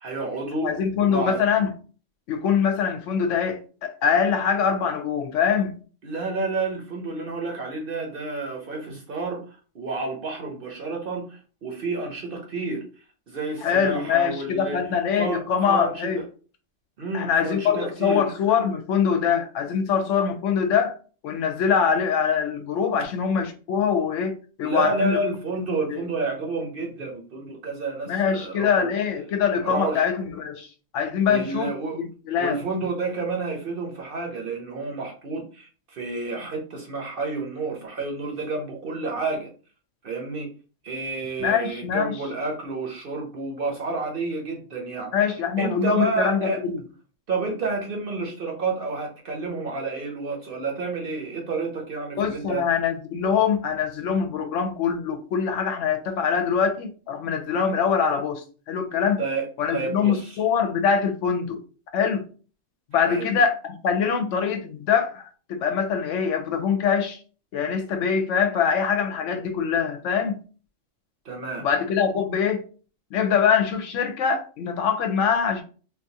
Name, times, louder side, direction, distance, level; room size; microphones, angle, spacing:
voice 1, 0.0-0.7 1.0-1.4 6.0-14.8 15.2-16.3 17.0-18.2 24.6-28.9 29.6-30.0 31.2-32.0 32.4-39.5 40.0-40.5 40.8-45.1 45.6-46.6 47.3-52.6 59.2-60.4 62.9-63.4 71.2-71.7, right 3 dB, 55° right, 0.8 m, -30 dB
voice 2, 0.6-1.7 2.3-5.8 13.6-16.2 17.1-20.9 21.2-25.2 25.9-26.0 28.1-30.7 30.9-31.7 32.3-32.6 41.4-42.2 45.1-46.8 52.2-59.2 59.6-61.6 61.9-62.2 62.9-65.2 65.5-67.2 67.5-70.4 71.6-72.6 73.1-75.6, left 7 dB, 75° left, 0.9 m, -23 dB
3.7 x 2.3 x 2.7 m
omnidirectional pair, 1.3 m